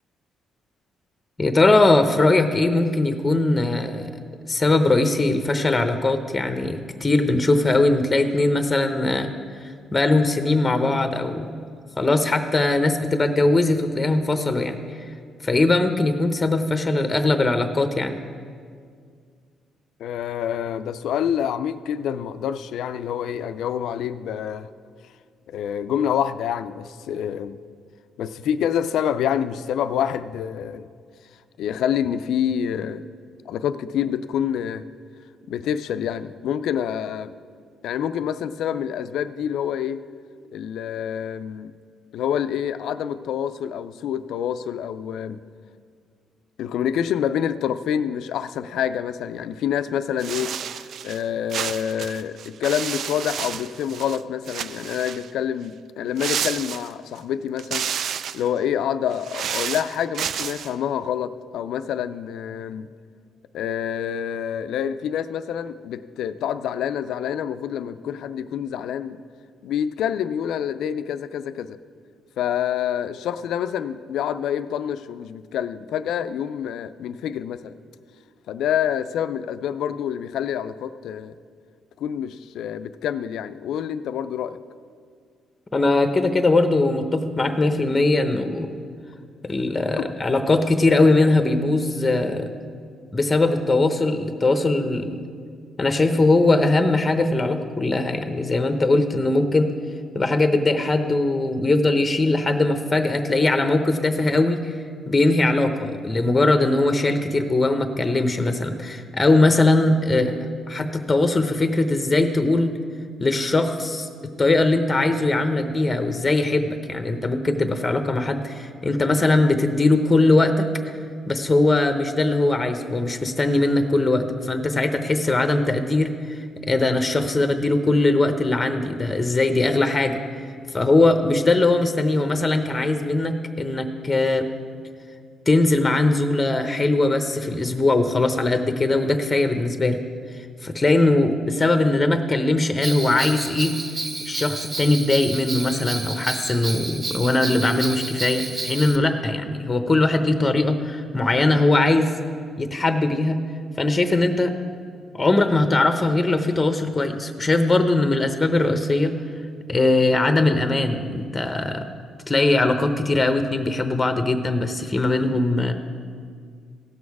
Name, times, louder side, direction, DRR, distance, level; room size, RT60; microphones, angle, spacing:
voice 1, 1.4-4.1 4.5-9.3 9.9-11.5 12.0-15.0 15.4-18.2 85.7-88.7 89.4-92.5 93.1-95.2 95.8-99.7 100.1-104.7 105.0-112.7 113.2-114.1 114.4-120.7 121.3-130.2 130.7-134.5 135.5-140.0 140.6-143.8 144.3-152.1 152.6-153.4 153.8-154.5 155.1-159.1 159.7-161.9 162.3-165.7, left 2 dB, 20° left, 7 dB, 0.8 m, -20 dB
voice 2, 20.0-24.7 25.5-27.6 28.2-30.9 31.6-33.1 33.5-34.8 35.5-37.3 37.8-40.0 40.5-41.7 42.1-45.4 46.6-50.5 51.0-58.0 58.3-62.9 63.5-69.2 69.6-71.8 72.4-77.8 78.5-81.4 82.0-84.6 90.0-90.1, left 9 dB, 80° left, 12 dB, 0.4 m, -27 dB
sound 1, 50.2-51.2 51.5-54.2 54.5-55.3 56.2-57.2 57.6-58.5 59.1-60.7, right 8 dB, 65° right, 0.4 m, -30 dB
Bell, 142.8-149.0, right 3 dB, 30° right, 0.8 m, -31 dB
16.5 x 6.3 x 4.7 m, 2.1 s
cardioid pair, 90°, 0 cm